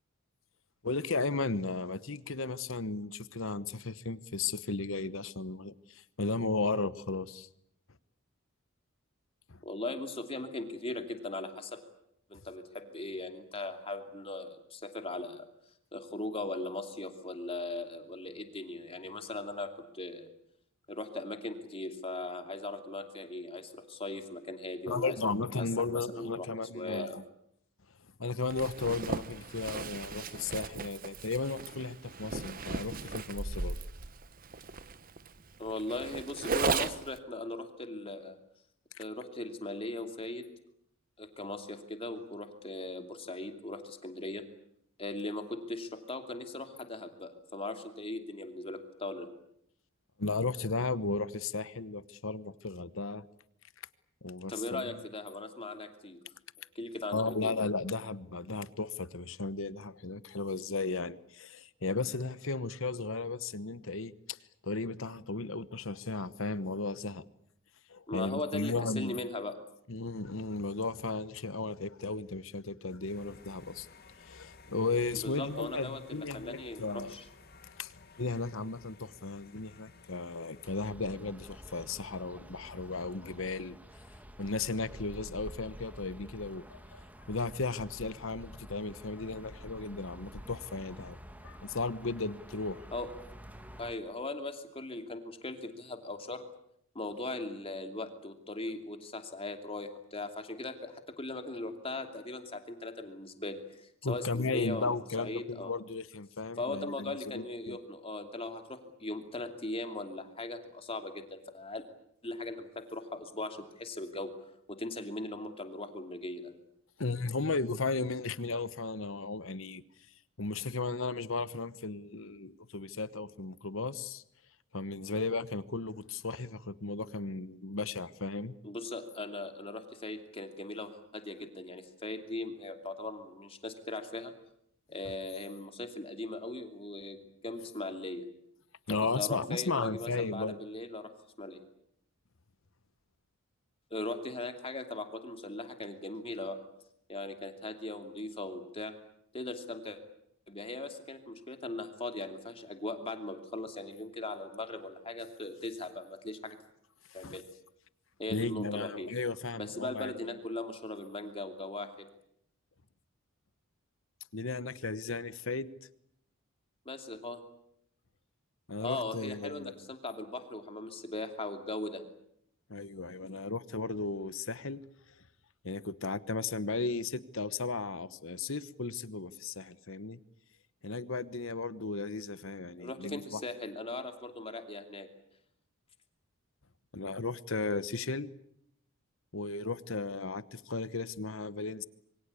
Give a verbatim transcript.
بقول لك يا أيمن، آه، ما تيجي كده مثلا نشوف كده هنسافر فين في الصيف اللي جاي ده عشان ما دام هو قرب خلاص. والله بص، هو في اماكن كتيره جدا على حسب انت بتحب ايه. يعني انت حابب إن تسافر على خروجه ولا مصيف ولا ولا ايه الدنيا؟ يعني مثلا انا كنت رحت اماكن كتير، فعايز اعرف دماغك فيها ايه. عايز تروح تصيف مكان هادي أنا ولا عايز برضه تروح عامة تتفسح برضه مثلا أنا تروح كمان اسواق؟ أنا كمان رحت برضه أماكن كتير أوي، يعني رحت الساحل تقريبا، رحت كل حتة في مصر. أنت رحت فين في مصر برضه؟ والله بص، جوه مصر احنا انا رحت ال رحت الاسماعيليه وفايد كمصيف كده، ورحت بورسعيد ورحت اسكندريه. اللي ما كنتش رحتها وكان نفسي اروحها دهب بقى، فما اعرفش انت ايه الدنيا بالنسبه لك، رحتها ولا لا؟ أنا رحت دهب ورحت الساحل، رحت شرم، رحت الغردقة طب ايه وبس. رايك في دهب؟ انا اسمع عنها كتير، احكي لي كده عنها اه لا لا لا، الدنيا. دهب دهب تحفة. انت مش فاهم، دي دهب هناك حلوة ازاي يعني. هي بس دهب فيها مشكلة صغيرة، بس ان انت ايه، الطريق بتاعها طويل اوي، اتناشر ساعة، فاهم الموضوع زهق ما يعني. هو ده اللي كسلني طبعاً- منها بقى. أمم، أمم، الموضوع فعلا رخم اوي. انا تعبت اوي، انت مش فاهم تعبت قد ايه وانا في دهب اصلا. واسمه ايه ده، بالظبط، وانا الدنيا دوت اللي الدنيا خلاني هناك، ما اروحش. الدنيا هناك عامة تحفة يعني. الدنيا هناك آه، كدهب لا بجد تحفة. الصحراء والبحر بقى والجبال، والناس هناك لذاذ أوي، فاهم كده، طيبين كده و... ودهب فيها خمسين ألف حاجة ممكن تتعمل، فاهم. الدنيا هناك حلوة جدا عامة، تحفة يعني دهب. أنصحك جدا تروح. اه، ايوه، هو انا بس كل اللي كانت مشكلتي في دهب او شرم موضوع ال- الوقت والطريق، وتسع ساعات رايح وبتاع، فعشان كده حتى كل الاماكن اللي رحتها تقريبا ساعتين ثلاثه بالنسبه لي، سواء اسكندريه والكمائن بقى ولا والكلام ده بورسعيد. كله برضه اه، رخم، فاهم فهو ده يعني، الموضوع اللي كان هيسيبوك. يخنق. اه، انت لو هتروح يوم ثلاث ايام ولا حاجه هتبقى صعبه جدا، فاقل حاجه انت محتاج تروحها اسبوع عشان تحس بالجو وتنسى اليومين اللي هم بتوع المروح والمرجيه ده. أمم، هما بيبقوا فعلا يومين رخمين أوي فعلا هو- يعني. والمشكلة كمان إن أنا مش بعرف أنام في الأتوبيسات أو في الميكروباص. فبالنسبة لي بقى كان كله كنت صاحي، فكنت الموضوع كان بشع، فاهم. بص، انا انا رحت فايد، كانت جميله وهاديه جدا. يعني فايد دي تعتبر مش ناس كتير عارفاها. آه، هي من المصايف القديمه قوي وجنب اسماعيليه. اه، فكنت اروح اسمع فايد اسمع عن واجي مثلا فاهم بعد برضه. بالليل اروح في اسماعيليه. رحت هناك حاجه تبع القوات المسلحه، كانت جميله بقى. يعني كانت هاديه ونظيفه وبتاع، تقدر تستمتع بيها. هي بس كانت مشكلتها انها فاضيه، يعني ما فيهاش اجواء. بعد ما بتخلص يعني اليوم كده على المغرب ولا حاجه ت- تزهق بقى، ما تلاقيش حاجه تعملها. هي دي ليه النقطة أنا الوحيدة. أيوه فاهمك، بس بقى اه البلد يعني. هناك كلها مشهورة بالمانجا وجواها حلو. الدنيا هناك لذيذة يعني في فايد. بس اه أنا رحت. اه، هي حلوة انك تستمتع بالبحر وحمام السباحة والجو ده. أيوه أيوه، أنا رحت برضه الساحل. يعني كنت قعدت مثلا بقالي ست أو سبع صيف، كل صيف ببقى في الساحل، فاهمني. هناك بقى الدنيا برضه لذيذة، فاهم يعني، رحت فين الدنيا في بحر. الساحل؟ انا اعرف برضو مراقيا هناك. أنا رحت سيشيل، ورحت قعدت في قرية كده اسمها فالنسيا.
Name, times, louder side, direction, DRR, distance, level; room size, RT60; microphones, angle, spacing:
voice 1, 0.8-7.5 9.5-9.6 24.9-27.2 28.2-33.8 38.9-39.0 50.2-53.3 54.2-55.0 57.1-64.4 64.6-67.3 67.9-69.2 69.9-73.9 74.2-77.1 77.8-77.9 78.2-83.8 84.4-91.2 91.4-92.8 104.0-107.8 117.0-119.8 120.4-124.2 124.7-128.5 138.9-140.6 157.2-157.4 158.3-160.4 164.3-165.7 168.7-169.7 172.7-174.8 175.6-180.2 180.8-183.4 186.9-188.3 189.3-191.8, left 3 dB, 65° left, 16 dB, 1.1 m, -35 dB
voice 2, 9.6-11.8 12.3-15.5 15.9-20.3 20.9-25.2 25.9-26.5 26.7-27.2 35.6-38.4 39.0-40.5 41.2-44.4 45.0-49.3 54.5-56.2 56.7-57.6 68.1-69.5 75.2-77.3 92.9-93.1 93.8-96.4 96.9-105.7 106.6-111.8 112.2-114.3 114.7-116.5 128.6-134.3 134.9-138.3 138.9-141.1 141.4-141.6 143.9-146.6 147.1-148.9 149.3-150.0 150.5-156.6 157.1-157.4 158.2-159.1 159.6-162.1 166.9-167.4 168.8-172.0 182.8-185.1, left 2 dB, 25° left, 6 dB, 2.7 m, -39 dB
Zipper (clothing), 28.5-37.2, right 4 dB, 40° right, 1.0 m, -36 dB
sound 1, 73.1-80.7, left 3 dB, 45° left, 2.4 m, -56 dB
sound 2, 80.6-93.9, equal, 5° right, 1.7 m, -49 dB
26.5 x 23.5 x 8.5 m, 0.72 s
head